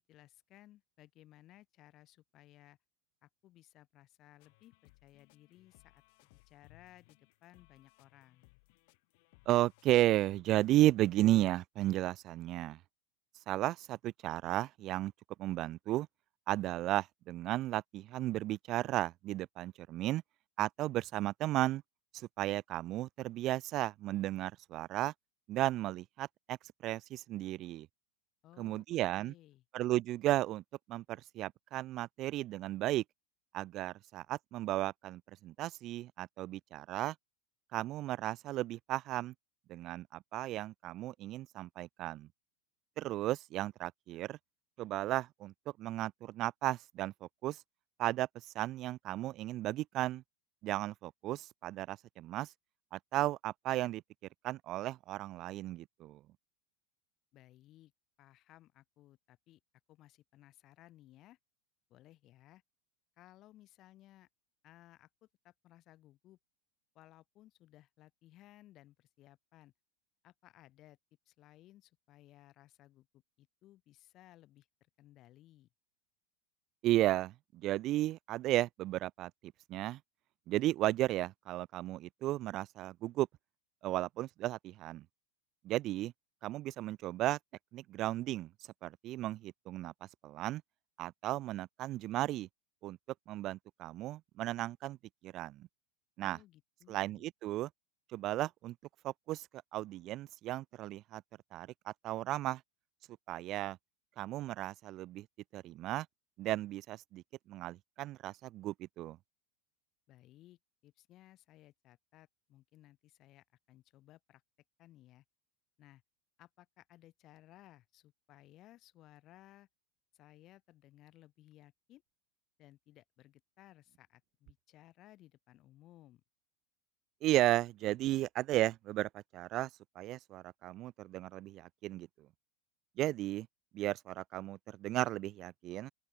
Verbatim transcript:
jelaskan bagaimana cara supaya aku bisa merasa lebih percaya diri saat berbicara di depan banyak orang. Oke, jadi begini ya penjelasannya. Salah satu cara yang cukup membantu adalah dengan latihan berbicara di depan cermin atau bersama teman, supaya kamu terbiasa mendengar suara dan melihat ekspresi sendiri. Oh, Kemudian, oke. perlu juga untuk mempersiapkan materi dengan baik agar saat membawakan presentasi atau bicara, kamu merasa lebih paham dengan apa yang kamu ingin sampaikan. Terus, yang terakhir, cobalah untuk mengatur napas dan fokus pada pesan yang kamu ingin bagikan. Jangan fokus pada rasa cemas atau apa yang dipikirkan oleh orang lain gitu. Baik, paham aku. Tapi aku masih penasaran nih ya. Boleh ya? Kalau misalnya eh, aku tetap merasa gugup, walaupun sudah latihan dan persiapan, apa ada tips lain supaya rasa gugup itu bisa lebih terkendali? Iya, jadi ada ya beberapa tipsnya. Jadi wajar ya kalau kamu itu merasa gugup, eee, walaupun sudah latihan. Jadi, kamu bisa mencoba teknik grounding seperti menghitung napas pelan atau menekan jemari untuk membantu kamu menenangkan pikiran. Nah, Oh selain gitu. itu, cobalah untuk fokus ke audiens yang terlihat tertarik atau ramah supaya kamu merasa lebih diterima dan bisa sedikit mengalihkan rasa gugup itu. Baik, tipsnya saya catat. Mungkin nanti saya akan coba praktekkan ya. Nah, apakah ada cara supaya suara saya terdengar lebih yakin dan tidak bergetar saat bicara di depan umum? Iya, jadi ada ya beberapa cara supaya suara kamu terdengar lebih yakin gitu. Jadi, biar suara kamu terdengar lebih yakin,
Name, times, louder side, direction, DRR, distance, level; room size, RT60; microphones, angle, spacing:
voice 1, 0.0-2.8 3.2-4.7 5.0-6.0 6.3-8.5 28.4-28.8 29.2-29.6 57.3-57.9 58.2-59.6 59.9-61.4 61.9-62.6 63.2-64.3 64.6-65.1 65.4-66.4 66.9-69.7 70.2-71.0 71.3-74.7 75.0-75.7 96.2-97.2 110.1-114.4 114.8-115.2 115.8-116.0 116.4-119.7 120.1-122.0 122.6-126.2, left 15 dB, 45° left, 5.5 m, -60 dB
sound 1, 4.4-10.4, left 26 dB, 65° left, 4.3 m, -65 dB
voice 2, 9.5-12.8 13.5-15.1 15.4-16.1 16.5-20.2 20.6-21.8 22.1-25.1 25.5-26.6 26.8-27.9 28.6-29.3 29.7-30.6 30.9-33.0 33.5-37.1 37.7-39.3 39.7-42.3 43.0-44.4 44.8-45.5 45.8-47.6 48.0-50.2 50.6-52.5 52.9-54.0 54.4-56.2 76.8-80.0 80.5-83.3 83.8-85.0 85.6-86.1 86.4-87.4 87.7-88.5 88.8-89.9 90.2-90.6 91.0-92.5 92.8-93.0 93.3-95.0 95.2-95.7 96.2-96.4 96.9-97.7 98.1-98.7 99.0-99.5 99.7-101.2 101.5-102.6 103.3-103.8 104.2-105.3 105.5-106.1 106.4-107.2 107.5-109.2 127.2-129.7 130.0-132.1 133.0-133.5 133.7-135.9, right 15 dB, 45° right, 0.4 m, -34 dB
open air
hypercardioid pair, 110°, 0 cm